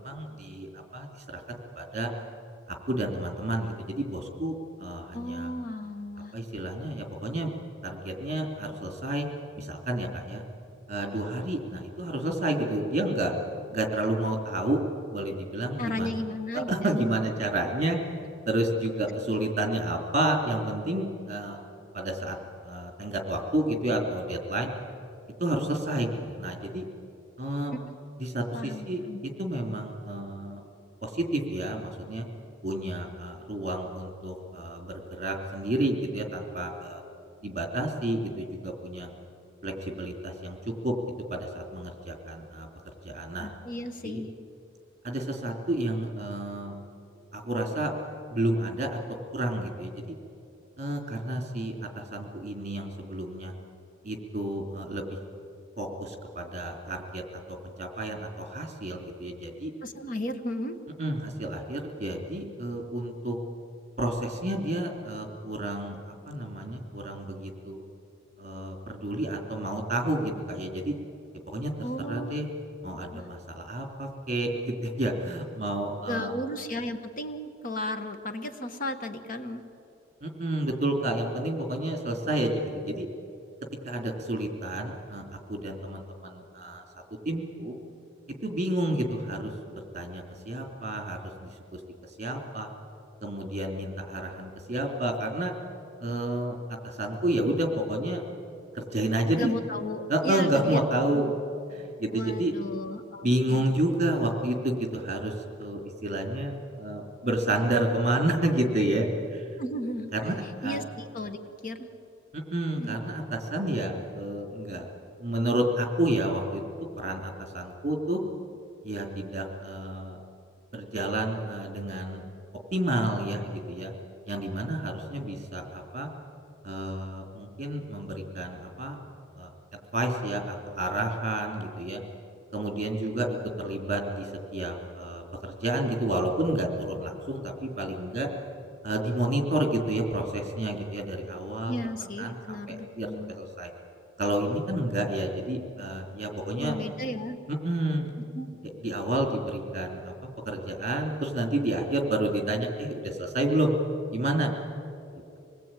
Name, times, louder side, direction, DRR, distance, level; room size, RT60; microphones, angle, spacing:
voice 1, 0.0-2.1 2.7-5.5 6.3-7.5 7.8-9.3 9.6-10.4 10.9-13.3 13.7-14.8 15.1-16.1 16.7-18.0 18.5-21.6 21.9-22.4 22.6-24.7 25.4-26.8 27.4-27.7 28.2-30.6 31.0-32.2 32.6-37.0 37.4-39.1 39.6-40.9 41.3-42.7 43.0-43.5 44.0-44.2 45.0-46.7 47.3-47.9 48.3-49.0 49.3-50.1 50.8-53.5 54.0-55.0 55.8-59.7 61.0-63.4 64.0-66.0 66.3-67.8 68.4-70.9 71.5-71.7 72.1-72.5 72.8-76.3 80.2-83.1 83.8-85.2 85.5-86.8 87.2-87.7 88.4-89.5 89.9-91.8 92.2-92.7 93.2-95.5 96.0-98.2 98.7-99.5 100.1-101.3 101.7-102.5 103.2-105.3 105.6-109.5 110.1-110.8 112.3-114.9 115.2-116.6 117.0-118.2 118.8-120.2 120.7-122.2 122.7-123.9 124.3-126.1 126.6-129.0 129.3-129.5 129.9-132.0 132.5-138.3 138.8-141.7 142.2-143.7 144.2-146.8 147.6-148.1 148.8-150.1 150.4-153.7 154.1-154.5, right 1 dB, 40° right, 4 dB, 3.2 m, -30 dB
voice 2, 5.1-6.3 15.8-17.3 27.7-28.0 28.5-29.2 43.4-44.3 59.8-60.8 71.8-72.5 73.1-73.3 76.1-79.6 99.3-100.8 101.1-101.3 102.1-103.7 109.6-110.1 110.4-111.9 112.8-113.0 141.7-143.3 146.6-147.4 148.3-148.5, left 1 dB, 45° left, 8 dB, 1.3 m, -35 dB
26.0 x 20.0 x 9.0 m, 2.8 s
head